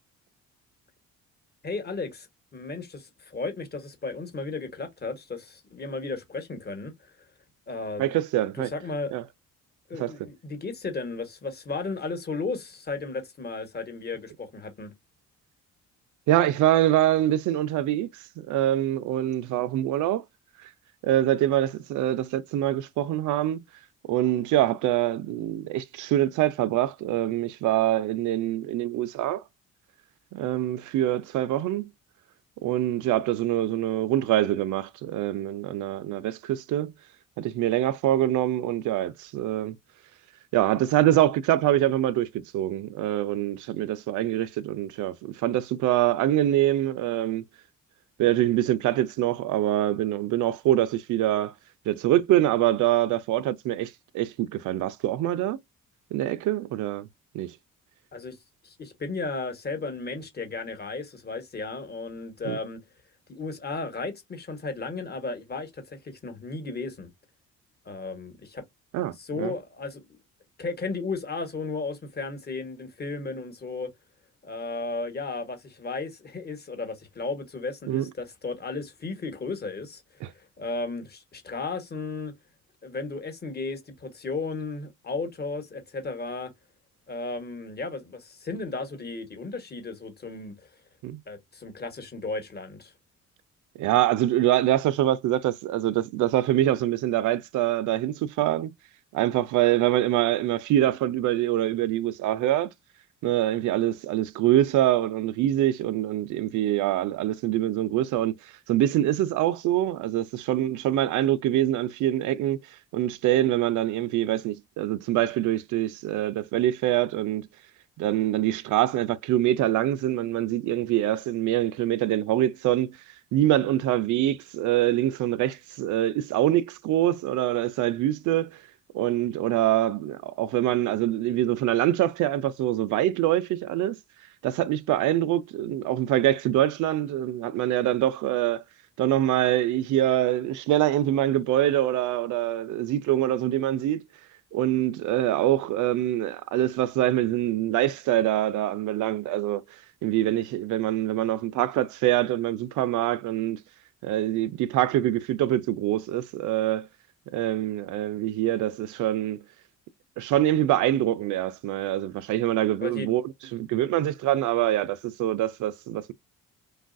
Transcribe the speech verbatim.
Hey Alex, Mensch, das freut mich, dass es bei uns mal wieder geklappt hat, dass wir mal wieder sprechen können. Äh, Hi Christian, du hi. sag mal, Ja, äh, was heißt denn? wie geht's dir denn? Was, was war denn alles so los seit dem letzten Mal, seitdem wir gesprochen hatten? Ja, ich war, war ein bisschen unterwegs ähm, und war auch im Urlaub, äh, seitdem wir das, jetzt, äh, das letzte Mal gesprochen haben. Und ja, habe da äh, echt schöne Zeit verbracht. Ähm, ich war in den, in den U S A ähm, für zwei Wochen und ja, habe da so eine, so eine Rundreise gemacht ähm, an, an der, an der Westküste. Hatte ich mir länger vorgenommen und ja, jetzt äh, ja, hat es, hat es auch geklappt, habe ich einfach mal durchgezogen äh, und habe mir das so eingerichtet und ja, fand das super angenehm. Ähm, bin natürlich ein bisschen platt jetzt noch, aber bin, bin auch froh, dass ich wieder, wieder zurück bin. Aber da, da vor Ort hat es mir echt, echt gut gefallen. Warst du auch mal da in der Ecke oder nicht? Also ich, ich ich bin ja selber ein Mensch, der gerne reist, das weißt du ja. Und Hm. ähm, die U S A reizt mich schon seit langem, aber war ich tatsächlich noch nie gewesen. Ähm, ich habe Ah, ja. so, also kenne die U S A so nur aus dem Fernsehen, den Filmen und so. Äh, ja, was ich weiß ist, oder was ich glaube zu wissen, Hm. ist, dass dort alles viel, viel größer ist. Ähm, Sch- Straßen, wenn du essen gehst, die Portionen, Autos et cetera. Ähm, ja, was, was sind denn da so die, die Unterschiede so zum, Hm. äh, zum klassischen Deutschland? Ja, also du, du hast ja schon was gesagt, dass, also das, das war für mich auch so ein bisschen der Reiz, da, da hinzufahren. Einfach weil, weil man immer, immer viel davon über die oder über die U S A hört. Ne, irgendwie alles, alles größer und, und riesig und, und irgendwie ja alles eine Dimension größer. Und so ein bisschen ist es auch so. Also das ist schon, schon mein Eindruck gewesen an vielen Ecken und Stellen, wenn man dann irgendwie, weiß nicht, also zum Beispiel durch, durchs äh, Death Valley fährt und dann, dann die Straßen einfach kilometerlang sind. Man, man sieht irgendwie erst in mehreren Kilometern den Horizont, niemand unterwegs, äh, links und rechts äh, ist auch nichts groß oder, oder ist halt Wüste. Und oder auch wenn man, also irgendwie so von der Landschaft her einfach so, so weitläufig alles. Das hat mich beeindruckt. Auch im Vergleich zu Deutschland äh, hat man ja dann doch, äh, doch nochmal hier schneller irgendwie mal ein Gebäude oder, oder Siedlung oder so, die man sieht. Und äh, auch ähm, alles, was, sag ich mal, diesen Lifestyle da, da anbelangt. Also irgendwie, wenn ich, wenn man, wenn man auf dem Parkplatz fährt und beim Supermarkt und äh, die, die Parklücke gefühlt doppelt so groß ist, äh, ähm, äh, wie hier, das ist schon, schon irgendwie beeindruckend erstmal. Also wahrscheinlich, wenn man da Aber gewö- die, wohnt, gewöhnt man sich dran, aber ja, das ist so das, was, was.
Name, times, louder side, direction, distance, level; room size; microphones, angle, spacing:
voice 1, 1.6-2.3 2.5-6.9 7.7-8.2 8.7-9.1 9.9-14.9 58.1-58.4 58.6-62.8 63.3-67.1 67.8-68.6 69.2-70.0 70.6-73.9 74.4-80.0 80.6-82.3 82.8-86.5 87.1-90.5 91.3-92.9 162.8-163.1, left 3 dB, 30° left, 1.2 m, -34 dB
voice 2, 8.0-8.7 9.1-9.2 10.0-10.1 16.3-18.1 18.4-20.2 20.6-20.7 21.0-23.6 24.1-29.4 30.3-31.9 32.6-36.9 37.4-39.8 40.5-47.4 48.2-51.5 51.9-55.6 56.1-57.1 57.3-57.6 62.4-62.6 68.9-69.5 77.9-78.0 80.2-80.3 91.0-91.2 93.8-98.7 99.1-102.7 103.2-117.5 118.0-128.6 128.9-134.0 134.4-138.6 139.0-144.0 144.5-153.6 154.0-156.9 157.3-159.4 160.2-163.2 163.5-166.1, right 13 dB, 70° right, 0.5 m, -24 dB
3.1 x 2.3 x 2.5 m
cardioid pair, 80°, 31 cm